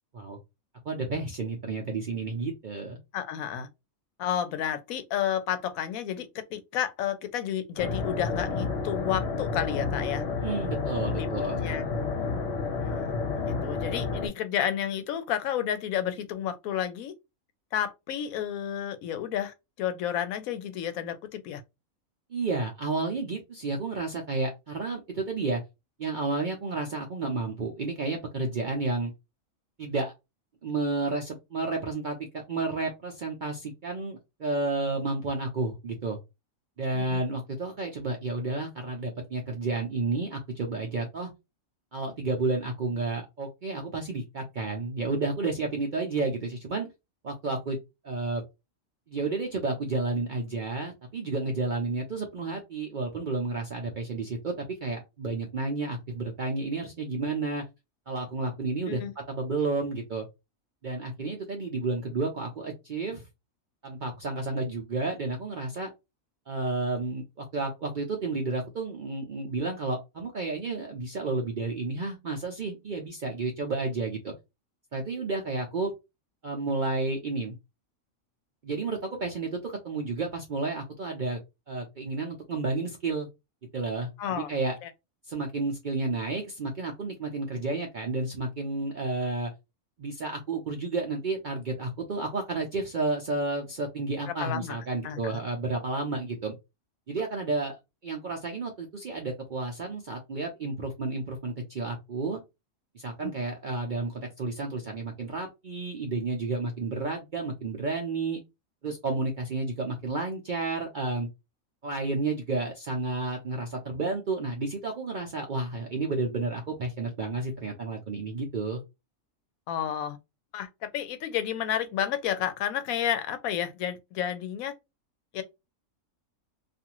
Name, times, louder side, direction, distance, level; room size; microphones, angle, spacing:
voice 1, 0.8-3.0 10.4-11.7 22.3-25.6 26.0-29.1 29.8-30.1 30.6-36.2 36.8-41.3 41.9-46.9 47.2-47.8 48.0-48.4 49.1-57.6 58.1-60.3 60.8-63.2 63.8-65.9 66.5-74.3 74.9-75.9 76.4-77.6 78.6-81.4 81.7-83.3 83.7-84.7 85.3-89.5 90.0-96.5 97.1-102.4 102.9-108.4 108.8-111.3 111.8-118.8, right 3 dB, 60° right, 0.5 m, -31 dB
voice 2, 3.1-3.7 4.2-10.2 11.1-11.3 11.6-11.8 12.8-13.2 13.5-17.1 17.7-21.6 36.9-37.2 58.9-59.1 84.2-84.5 84.8-84.9 94.3-94.8 95.0-95.4 103.2-103.3 119.7-120.2 120.5-124.7 125.3-125.4, left 10 dB, 80° left, 1.0 m, -31 dB
sound 1, 7.8-14.3, left 4 dB, 55° left, 0.9 m, -30 dB
2.5 x 2.4 x 2.9 m
omnidirectional pair, 1.4 m